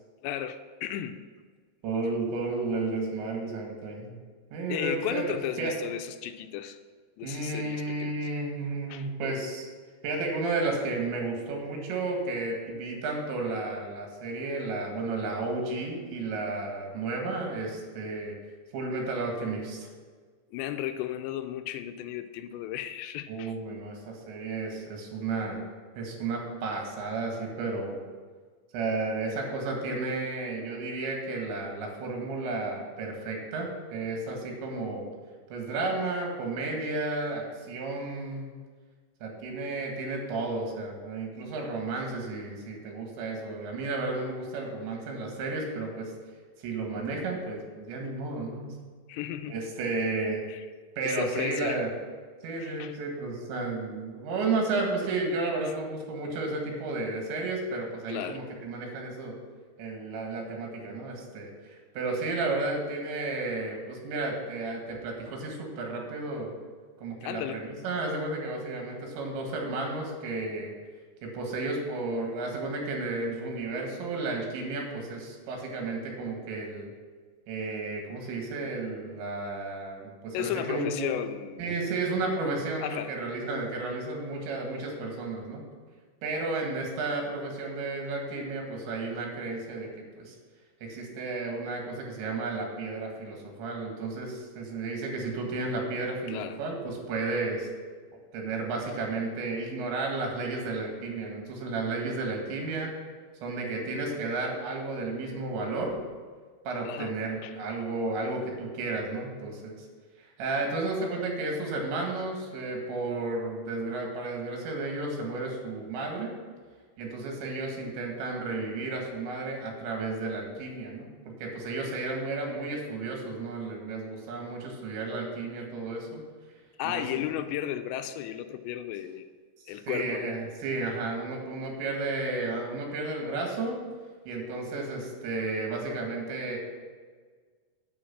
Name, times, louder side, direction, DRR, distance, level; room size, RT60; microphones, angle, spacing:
voice 1, 0.2-1.2 4.7-6.8 7.2-8.2 8.9-9.1 20.5-23.5 49.1-49.6 50.5-50.7 51.0-51.8 52.6-53.0 58.1-58.4 67.2-67.6 80.3-81.6 82.8-83.1 96.3-96.6 106.8-107.2 107.4-107.6 126.8-129.3 129.7-130.3, left 11 dB, 85° left, 9 dB, 2.7 m, -34 dB
voice 2, 1.8-4.2 4.5-5.3 5.6-5.8 7.2-9.7 10.0-18.4 18.7-19.9 23.3-25.6 26.0-28.0 28.7-35.1 35.5-38.5 39.2-46.1 46.6-48.8 49.5-50.4 51.0-51.9 52.4-59.3 59.8-66.5 67.0-70.7 71.2-76.9 77.5-81.1 81.6-85.6 86.2-90.4 90.8-97.7 98.1-102.9 103.4-105.9 106.7-109.7 110.2-116.3 117.0-126.2 126.9-127.2 129.7-133.8 134.3-136.6, right 3 dB, 85° right, 1 dB, 4.3 m, -32 dB
9.4 x 8.5 x 6.1 m, 1.5 s
omnidirectional pair, 5.1 m